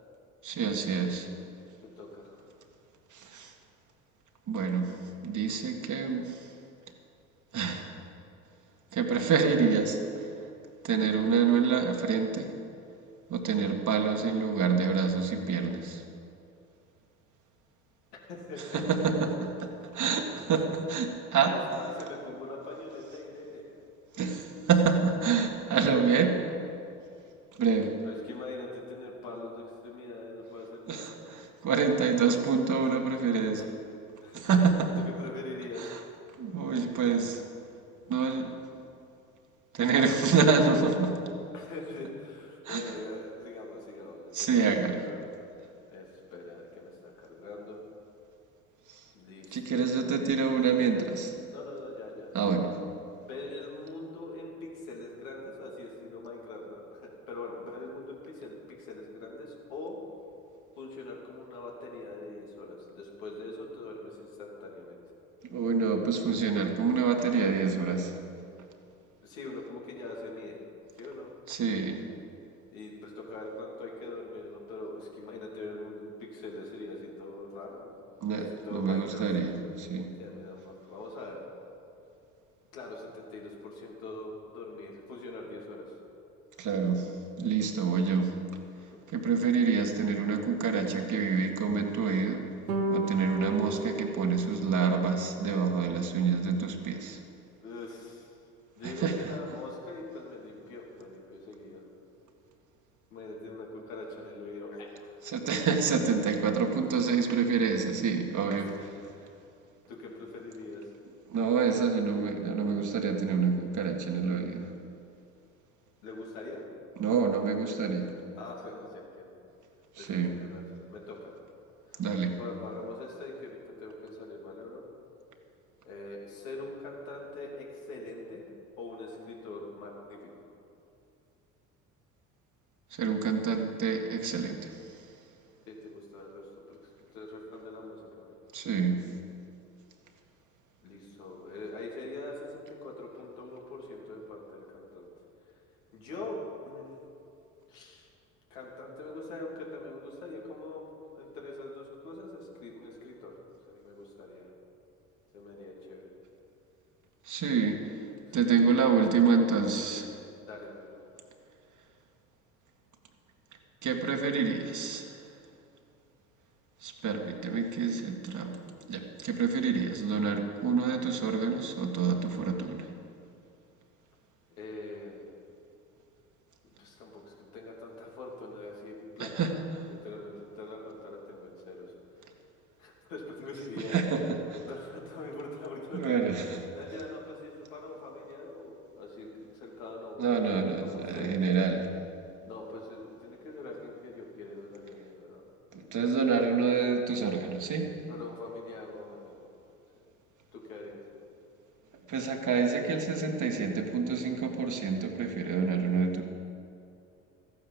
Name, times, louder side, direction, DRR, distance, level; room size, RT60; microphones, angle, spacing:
voice 1, 0.4-1.3 3.1-3.5 4.5-4.9 5.2-6.5 7.5-7.9 8.9-10.3 10.8-12.5 13.3-16.0 18.7-21.5 24.2-26.4 27.5-27.9 30.9-33.7 34.3-35.0 35.8-36.0 36.4-37.4 38.1-38.6 39.7-41.2 42.6-42.8 44.3-45.0 48.9-49.0 49.5-51.4 52.3-52.7 65.4-68.1 71.5-72.0 78.2-80.1 86.6-87.1 87.4-88.3 89.1-92.4 92.9-97.2 98.8-99.3 105.2-108.9 111.3-114.7 117.0-118.1 120.0-120.3 122.0-122.4 132.9-134.8 138.5-139.0 157.3-157.8 158.3-160.0 163.8-165.1 166.8-168.6 168.9-172.9 179.2-179.5 183.9-184.7 185.9-186.6 190.2-191.9 195.7-197.9 202.1-206.2, right 5 dB, 50° right, 3 dB, 2.0 m, -27 dB
voice 2, 1.8-2.4 18.3-18.8 21.4-23.7 28.0-31.2 33.5-33.7 34.2-34.5 35.0-36.0 41.5-45.3 45.9-47.8 49.1-50.6 51.5-52.3 53.2-60.0 60.8-65.0 69.2-70.6 71.0-71.3 72.7-78.0 78.4-79.2 80.2-81.5 82.7-86.0 88.7-89.0 97.6-98.4 98.8-101.8 103.1-105.2 108.7-109.3 109.9-110.9 116.0-116.7 118.4-119.3 120.0-121.4 121.9-122.0 122.3-124.8 125.8-128.4 128.8-130.4 135.7-138.4 140.8-145.1 145.4-145.5 145.9-146.9 147.7-148.1 148.5-150.8 151.1-153.4 153.7-154.5 155.3-156.1 158.5-159.9 160.4-161.0 174.6-175.2 176.8-179.6 179.9-181.9 182.8-184.0 184.6-186.3 186.7-191.3 192.4-195.5 198.1-199.5 200.5-201.0, left 2 dB, 75° left, -2 dB, 3.1 m, -43 dB
sound 1, 92.7-95.2, right 2 dB, 80° right, 1.5 m, -34 dB
14.0 x 9.7 x 7.3 m, 2.6 s
hypercardioid pair, 55°, 39 cm